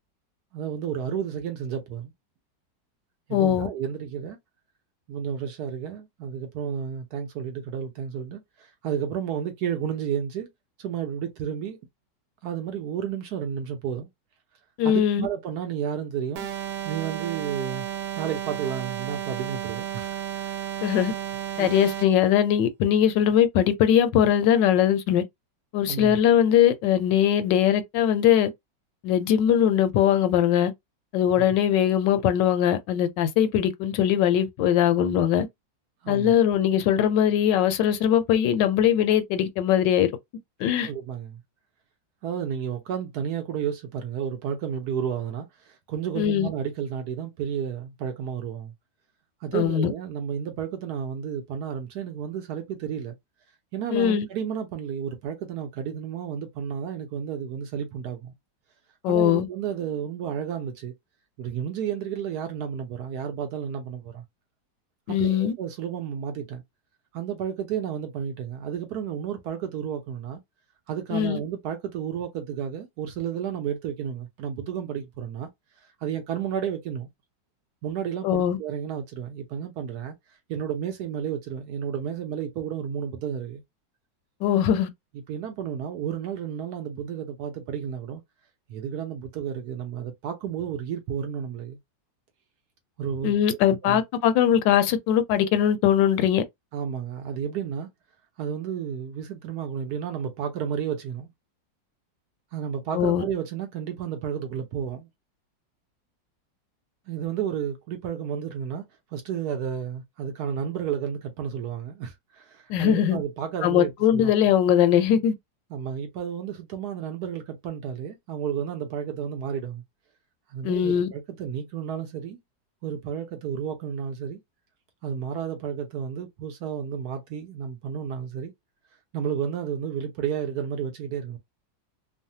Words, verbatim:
அதான் வந்து ஒரு அறுவது செகண்ட் செஞ்சா போதும். எப்படின்னா, ஓ! எந்திரிக்கிறேன், கொஞ்சம் ஃப்ரெஷ்ஷா இருக்கேன். அதுக்கப்புறம் தேங்க்ஸ் சொல்லிட்டு, கடவுளுக்கு தேங்க்ஸ் சொல்லிட்டு, அதுக்கப்புறமா வந்து கீழ குனிஞ்சு எந்திச்சு, சும்மா இப்டி இப்டி திரும்பி, அது மாரி ஒரு நிமிஷம், ரெண்டு நிமிஷம் போதும். அதுக்கு ம். மேல பண்ணா நீ யாருன்னு தெரியும். நீ வந்து நாளைக்கு பார்த்துக்கலாம். என்னாப்பா அப்படின்னு விட்டுருவேன். சரியா சொன்னீங்க. அதான் நீ இப்ப நீங்க சொல்ற மாரி படிப்படியா போறது தான் நல்லதுன்னு சொல்லுவேன். ஒரு ஆமா. சிலர்லாம் வந்து அ நே டைரக்ட்டா வந்து இந்த ஜிம்முன்னு ஒண்ணு போவாங்க பாருங்க. அது ம். உடனே வேகமா பண்ணுவாங்க. அந்த தசை பிடிக்கும்ன்னு சொல்லி வலி இதாகுன்னுவாங்க. ஆமா. அதுதான் நீங்க சொல்ற மாரி அவசர அவசரமா போய் நம்மளே வினைய தேடிக்கிட்ட மாதிரி ஆயிரும். கண்டிப்பாங்க. அதாவது நீங்க உட்காந்து தனியா கூட யோசிச்சு பாருங்க. ஒரு பழக்கம் எப்படி உருவாகுதுன்னா, கொஞ்சம் ம். கொஞ்சமான அடிக்கல் நாட்டி தான் பெரிய பழக்கமா உருவாகும். அதே ஆமா. மாரிங்க நம்ம இந்த பழக்கத்த நான் வந்து பண்ண ஆரம்பிச்சேன். எனக்கு வந்து சலிப்பே தெரியல. ஏன்னா நான் வந்து ம். கடிமனா பண்ணலையே. ஒரு பழக்கத்த நான் கடினமா வந்து பண்ணா தான் எனக்கு வந்து அதுக்கு வந்து சலிப்பு உண்டாகும். ஓ! ஆனா எனக்கு வந்து அது ரொம்ப அழகா இருந்துச்சு. இப்படி குனிஞ்சு எந்திரிக்கிறதுல யார் என்ன பண்ண போறா? யார் பார்த்தாலும் என்ன பண்ண போறான்? ம். அப்படிங்கிறத சுலபமா மாத்திட்டேன். அந்த பழக்கத்தையே நான் வந்து பண்ணிட்டேங்க. அதுக்கப்புறம் இன்னொரு பழக்கத்த உருவாக்கணும்னா, அதுக்கான ம். வந்து பழக்கத்த உருவாக்குறதுக்காக ஒரு சில இதெல்லாம் நம்ம எடுத்து வைக்கணுங்க. இப்ப நான் புத்தகம் படிக்க போறேன்னா, அது என் கண் முன்னாடியே வைக்கணும். முன்னாடிலாம் ஓ! படிச்சுட்டு வேற எங்கனா வச்சுருவேன். இப்ப என்ன பண்றேன், என்னோட மேசை மேலயே வச்சுருவேன். என்னோட மேசை மேல இப்ப கூட ஒரு மூணு புத்தகம் இருக்கு. ஓ! இப்ப என்ன பண்ணுவேன்னா, ஒரு நாள், ரெண்டு நாள் அந்த புத்தகத்த பார்த்து படிக்கலனா கூட, எதுக்குடா அந்த புத்தகம் இருக்கு? நம்ம அத பார்க்கும்போது ஒரு ஈர்ப்பு வரணும் நம்மளுக்கு. ஒரு ஒரு ம். அது பார்க்க பார்க்க நம்மளுக்கு ஆசை தோணும், படிக்கணும்னு தோணுன்றீங்க. ஆமாங்க. அது எப்படின்னா, அது வந்து விசித்திரமா இருக்கணும். எப்படின்னா, நம்ம பார்க்குற மாரியே வச்சுக்கணும். அத நம்ம ஓ! பார்க்குற மாரியே வச்சோம்னா, கண்டிப்பா அந்த பழக்கத்துக்குள்ள போவோம். இது வந்து ஒரு குடிப்பழக்கம் வந்துருக்குன்னா, ஃபர்ஸ்ட்டு அத அதுக்கான நண்பர்கள வந்து கட் பண்ண சொல்லுவாங்க. அதுக்கப்புறம் அது பார்க்காத ஆமா. மாரி வைக்க சொல்லுவாங்க. தூண்டுதலே அவங்க தானே. ஆமாங்க. இப்ப அது வந்து சுத்தமா அந்த நண்பர்கள் கட் பண்ணிட்டாலே, அவங்களுக்கு வந்து அந்த பழக்கத்த வந்து மாறிடுவாங்க. அது மாரி ஒரு ம். பழக்கத்த நீக்கணும்னாலும் சரி, ஒரு பழக்கத்த உருவாக்கணும்னாலும் சரி, அது மாறாத பழக்கத்த வந்து புதுசா வந்து மாத்தி நம்ம பண்ணோம்னாலும் சரி, நம்மளுக்கு வந்து அது வந்து வெளிப்படையா இருக்கிற மாரி வச்சுக்கிட்டே இருக்கணும்.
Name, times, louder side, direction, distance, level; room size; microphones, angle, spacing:
voice 1, 0.5-2.1 3.3-4.4 5.1-10.5 10.8-11.8 12.4-14.1 14.8-16.5 16.8-17.9 18.2-20.6 21.6-21.8 25.9-26.2 36.0-36.3 40.7-41.4 42.2-48.7 49.4-53.2 53.7-58.3 59.1-60.9 61.4-64.2 65.2-66.6 67.1-70.4 70.9-75.5 76.0-77.1 77.8-80.1 80.5-83.6 85.3-88.2 88.7-91.8 93.0-93.3 93.7-94.0 96.7-97.9 98.4-101.3 102.5-105.1 107.1-114.3 115.7-119.8 120.5-122.4 122.8-124.4 125.0-128.5 129.1-131.4, right 8 dB, 70° right, 1.0 m, -32 dB
voice 2, 3.3-3.7 14.8-15.3 20.8-21.1 21.6-25.2 25.7-28.5 29.0-30.7 31.1-35.5 36.1-40.1 40.6-40.9 46.2-46.5 49.5-49.9 53.9-54.3 59.0-59.5 65.1-65.5 71.1-71.4 78.2-78.6 84.4-84.9 93.2-96.4 102.9-103.2 112.7-113.2 113.6-115.3 120.6-121.1, left 10 dB, 80° left, 1.2 m, -21 dB
sound 1, 16.4-22.3, right 11 dB, 90° right, 1.3 m, -33 dB
3.1 x 2.1 x 2.7 m
omnidirectional pair, 2.0 m